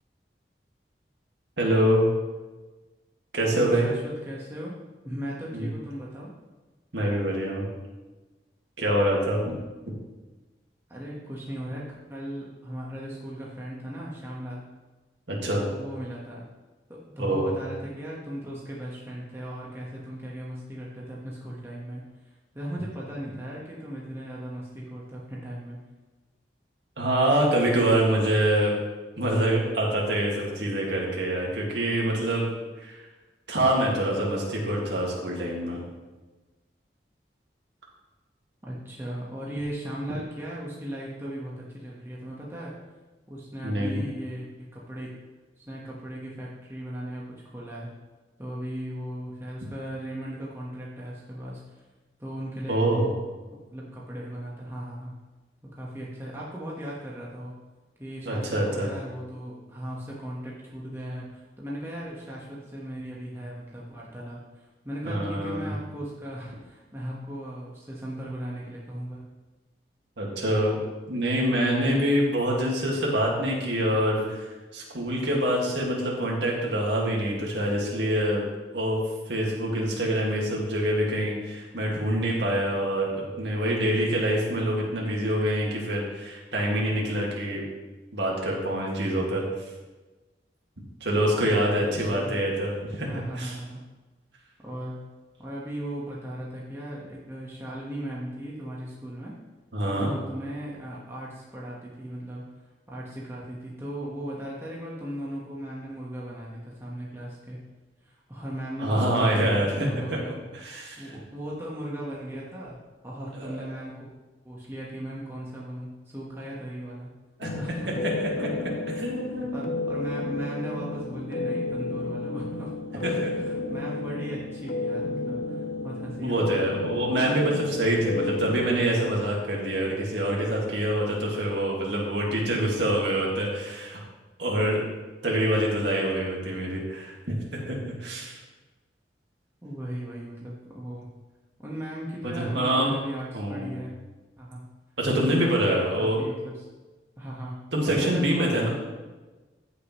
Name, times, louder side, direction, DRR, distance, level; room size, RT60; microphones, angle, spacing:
voice 1, 1.6-2.1 3.3-3.9 5.5-5.7 6.9-7.7 8.8-9.4 15.3-15.6 17.2-17.5 27.0-28.8 29.2-32.5 32.8-33.0 33.5-35.8 43.6-44.1 52.7-53.1 58.3-58.9 65.0-65.7 70.2-70.8 71.1-74.5 74.7-78.4 78.7-87.6 88.1-89.4 91.0-93.5 99.7-100.1 108.8-110.2 110.5-111.2 113.3-113.6 117.4-117.5 119.0-119.7 123.0-123.1 126.2-134.0 134.4-134.8 135.2-138.4 142.2-142.9 143.3-143.7 145.0-146.2 147.7-148.7, right 1 dB, 80° right, -3 dB, 2.0 m, -25 dB
voice 2, 3.5-4.8 5.0-6.3 10.9-14.6 15.7-16.4 16.9-25.8 38.6-42.7 43.3-45.1 45.6-47.9 48.4-51.8 52.2-53.2 53.7-55.1 55.7-57.5 58.0-69.2 92.0-92.4 93.1-93.8 94.6-95.0 95.4-99.4 99.9-102.4 102.9-107.6 108.0-110.4 111.0-112.8 113.0-114.1 114.4-117.1 117.5-117.9 118.4-118.5 118.8-123.1 123.3-126.8 139.6-141.1 141.6-144.0 144.4-144.6 145.1-145.6 146.0-146.7 147.2-147.6 147.9-148.7, equal, 15° right, -5 dB, 1.3 m, -37 dB
sound 1, 117.4-128.7, left 3 dB, 50° left, 0.7 m, -32 dB
15.0 x 6.7 x 3.1 m, 1.2 s
head